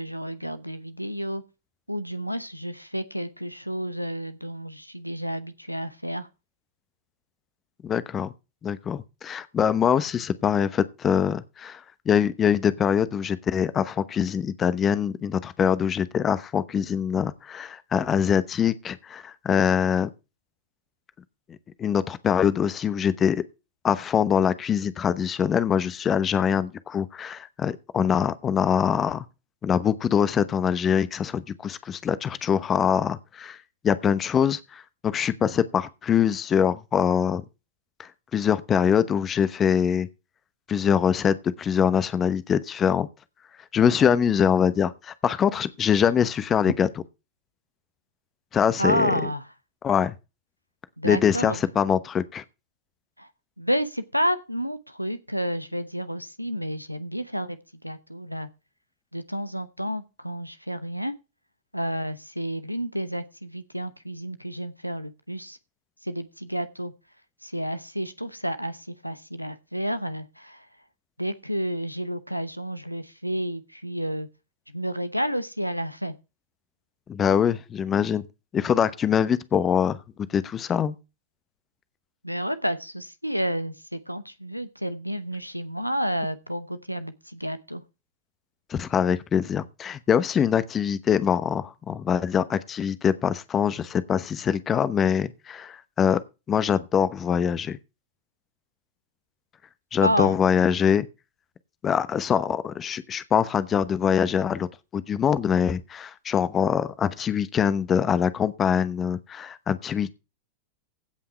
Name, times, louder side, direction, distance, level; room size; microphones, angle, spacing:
voice 1, 0.0-1.4 1.9-6.3 48.8-49.4 51.0-51.6 53.2-53.3 53.6-57.6 57.8-58.5 59.1-61.1 61.7-65.6 66.0-66.9 67.4-68.8 69.0-70.6 71.2-74.3 74.7-76.1 82.2-87.8 100.0-100.3, equal, 90° left, 0.8 m, -30 dB
voice 2, 7.8-8.3 8.6-11.8 12.1-20.1 21.8-23.4 23.8-29.2 29.6-33.6 33.8-37.4 38.0-40.1 40.7-43.1 43.7-46.9 48.5-49.1 49.8-50.1 51.0-52.4 77.1-78.3 78.5-80.0 80.3-80.9 88.7-96.2 96.5-97.8 99.9-101.1 101.8-110.1, left 8 dB, 25° left, 0.9 m, -23 dB
16.0 x 5.8 x 4.5 m
figure-of-eight pair, 90°, 0 cm